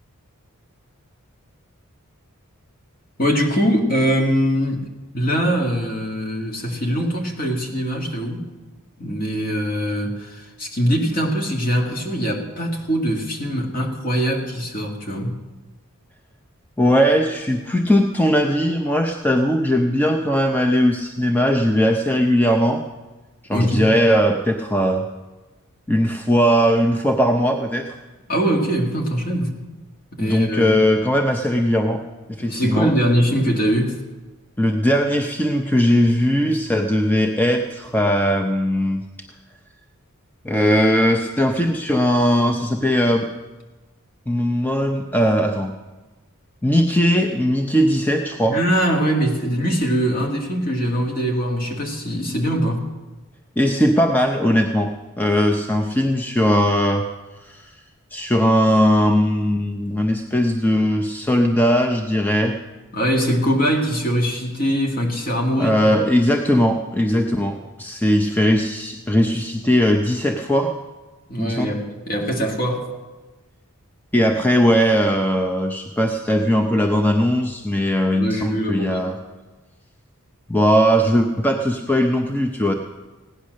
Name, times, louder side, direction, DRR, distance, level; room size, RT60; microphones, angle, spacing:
voice 1, 3.2-4.9 5.1-8.5 9.0-15.4 23.5-23.9 28.3-29.6 30.1-30.7 32.4-34.0 48.5-52.9 62.9-66.0 71.3-72.9 78.1-79.0, equal, 40° left, 2 dB, 2.0 m, -22 dB
voice 2, 16.8-22.8 23.5-25.0 25.9-27.9 30.2-32.0 32.3-32.9 34.6-39.0 40.4-43.3 44.3-45.7 46.6-48.6 53.6-54.9 55.2-57.0 57.4-57.7 58.1-62.5 65.6-70.7 71.4-71.7 74.1-79.2 80.5-82.7, equal, 10° left, 4 dB, 0.6 m, -19 dB
16.5 x 10.0 x 6.4 m, 1.2 s
head